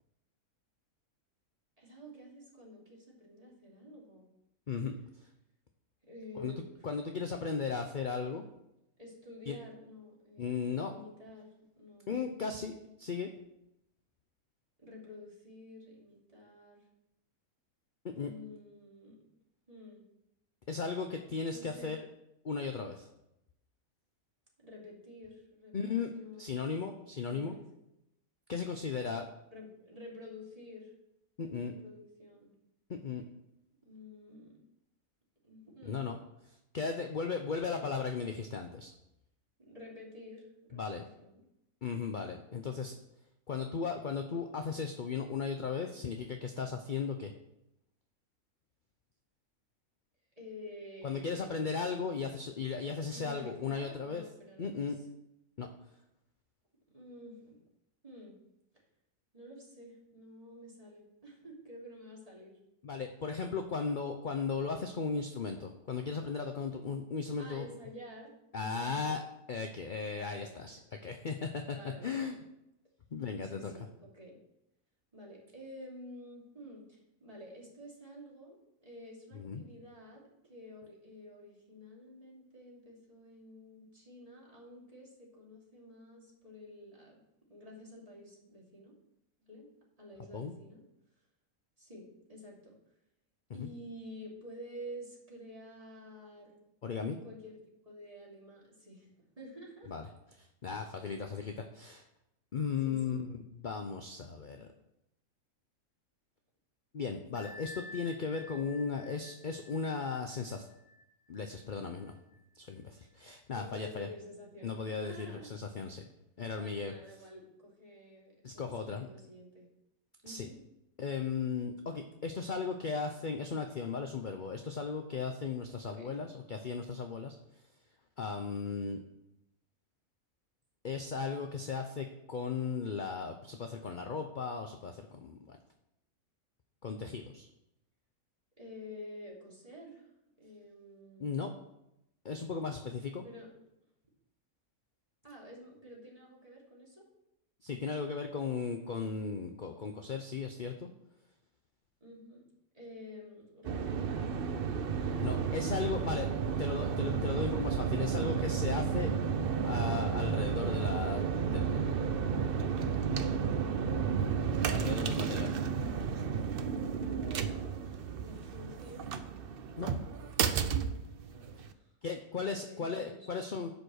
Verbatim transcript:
¿Es algo que haces cuando quieres aprender a hacer algo? Uh-huh. Eh, cuando, tú, cuando tú quieres aprender a hacer algo... Estudiar, y... no. Eh, no. Imitar, no. Mm, casi, sigue. Reproducir, imitar... Uh-huh. Mm, mm. Es algo que tienes que hacer una y otra vez. Repetir. Mm, sinónimo, sinónimo. ¿Qué se considera? Re reproducir. Mm-mm. Reproducción. Mm-mm. No, no. Quédate, vuelve, vuelve a la palabra que me dijiste antes. Repetir. Vale. Mm, vale. Entonces, cuando tú, cuando tú haces esto una y otra vez, significa que estás haciendo ¿qué? Eh... Cuando quieres aprender algo y haces, y, y haces ese algo una y otra vez... Mm -mm. No. Mm, mm. No lo sé, no me sale. Creo que no me va a salir. Vale, por ejemplo, cuando, cuando lo haces con un instrumento, cuando quieres aprender a tocar un, un, un instrumento... Ah, ensayar. Ah, okay, eh, ahí estás, ok. Vale. Venga, te toca. Ok, vale. Eh, hmm, vale, esto es algo, eh, es una uh-huh. actividad que or, eh, originalmente empezó en China, aunque se conoce más por el, uh, gracias al país vecino, ¿vale? A la isla ¿Japón? Vecina. Sí, exacto. Uh-huh. Y puedes crear... ¿Origami? Cualquier tipo de animal, sí. Vale. Nada, facilita, facilita. Mm, sí, sí. Vamos a ver. Bien, vale. Esto tiene que ver con una... Es, es una sensación... Leches, perdóname, no. Soy imbécil. Nada, fallé, fallé. No podía decir sensación, sí. Era hormigueo. Escojo otra. Sí. Um, ok, esto es algo que hacen, es una acción, ¿vale? Es un verbo. Esto es algo que hacen nuestras abuelas, o que hacían nuestras abuelas. Um, es algo que se hace con la... Se puede hacer con la ropa, o se puede hacer con... Bueno, con tejidos. Eh, ¿Coser? Eh... No, es un poco más específico. Pero... Ah, es... ¿pero tiene algo que ver con eso? Sí, tiene algo que ver con, con, con, con coser, sí, es cierto. Uh-huh. eh... No, es algo, vale, te lo, te, lo, te lo doy un poco más fácil, es algo que se hace a, alrededor de la... De... No. ¿Qué, cuáles, cuáles, ¿Cuáles son...?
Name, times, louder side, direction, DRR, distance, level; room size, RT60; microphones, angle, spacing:
voice 1, 1.8-4.3 6.0-7.0 9.0-12.1 14.8-16.8 18.2-19.2 19.7-20.0 21.5-21.9 24.6-26.9 27.2-27.7 29.5-30.9 31.5-32.5 33.8-34.6 35.4-36.0 39.6-41.4 50.4-51.5 53.1-54.9 56.9-57.6 58.0-58.3 59.3-62.6 67.4-69.2 70.1-70.8 71.7-72.4 73.5-74.4 75.1-87.2 87.5-88.9 89.4-89.7 90.0-90.8 91.8-92.8 93.5-96.5 97.2-99.9 102.8-103.2 113.5-115.5 116.6-119.7 120.2-120.6 125.8-126.2 138.6-140.1 140.4-141.5 143.2-143.5 145.2-147.1 152.0-152.4 152.7-154.5 165.8-166.1 167.0-169.0 171.3-171.9 172.6-173.3, left 1 dB, 25° right, -4 dB, 2.8 m, -50 dB
voice 2, 4.7-5.0 6.4-8.4 9.5-9.6 10.4-10.9 12.1-13.3 18.0-18.3 20.7-22.0 22.4-23.1 25.7-26.1 26.4-27.5 28.5-29.3 31.4-31.7 32.9-33.2 35.9-36.2 36.7-38.9 40.7-41.0 41.8-43.0 43.5-47.3 51.0-54.2 54.6-55.0 55.6-55.7 62.8-67.7 68.5-69.2 69.5-71.8 72.0-72.4 73.1-73.7 79.3-79.6 90.3-90.5 93.6-93.7 96.8-97.2 99.9-100.1 100.4-102.0 102.5-104.7 106.9-110.7 111.3-112.1 112.6-114.1 114.6-116.1 116.4-116.9 118.4-119.1 120.3-120.5 121.0-127.4 128.2-129.0 130.8-135.6 136.8-137.5 141.2-141.5 142.2-143.2 147.6-150.9 155.2-156.3 156.6-159.1 159.6-162.1 164.7-165.5 169.8-169.9 172.0-173.7, left 5 dB, 45° left, 5 dB, 0.7 m, -36 dB
Bell, 107.4-112.8, left 2 dB, 70° left, 2.5 m, -52 dB
sound 1, 153.6-171.7, right 6 dB, 55° right, 0.7 m, -32 dB
10.5 x 5.3 x 6.4 m, 0.84 s
omnidirectional pair, 1.5 m